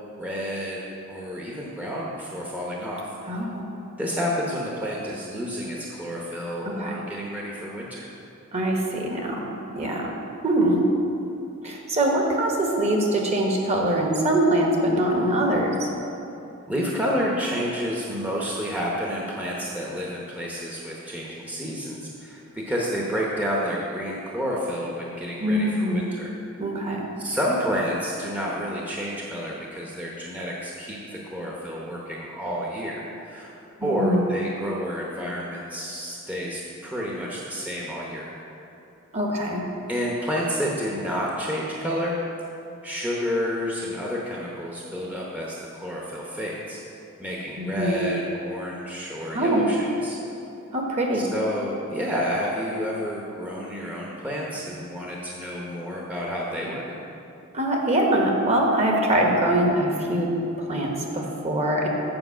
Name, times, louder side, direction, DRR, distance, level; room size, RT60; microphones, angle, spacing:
voice 1, 0.2-0.8 1.1-3.1 4.0-8.0 16.7-26.4 27.2-33.5 33.8-38.3 39.9-42.2 42.8-46.8 47.2-50.2 51.1-56.8, equal, 5° right, -4 dB, 0.8 m, -30 dB
voice 2, 3.3-3.6 6.6-7.0 8.5-10.1 10.4-10.9 11.6-15.9 25.4-26.0 26.6-27.1 33.8-34.2 39.1-39.7 47.6-48.1 49.3-49.6 50.7-51.2 57.5-61.9, right 1 dB, 30° right, 0 dB, 1.2 m, -23 dB
7.8 x 5.3 x 7.1 m, 2.7 s
head